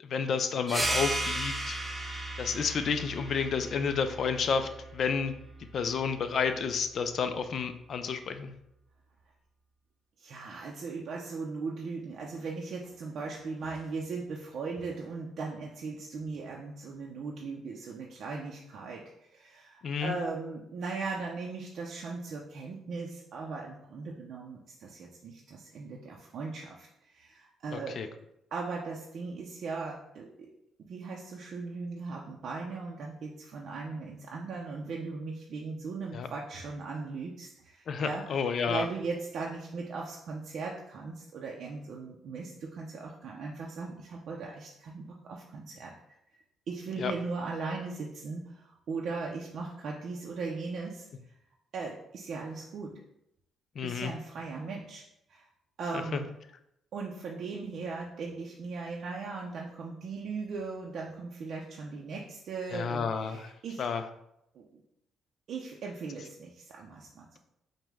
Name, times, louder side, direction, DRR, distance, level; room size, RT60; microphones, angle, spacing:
voice 1, 0.0-1.8 2.4-5.4 5.7-8.5 19.8-20.2 27.7-28.1 36.1-36.3 37.9-38.9 47.0-47.1 53.8-54.1 55.9-56.2 62.7-63.5 63.8-64.1, left 6 dB, 60° left, 9 dB, 0.4 m, -31 dB
sound 1, 0.7-5.8, right 1 dB, 15° right, 0.7 m, -35 dB
voice 2, 10.2-28.0 28.5-30.5 30.8-38.2 38.7-45.9 46.7-51.1 51.7-52.9 53.8-55.4 55.8-56.3 56.9-63.8 64.5-64.8 65.5-67.4, right 4 dB, 65° right, -1 dB, 0.5 m, -38 dB
4.9 x 2.1 x 3.4 m, 0.80 s
cardioid pair, 90°, 0 cm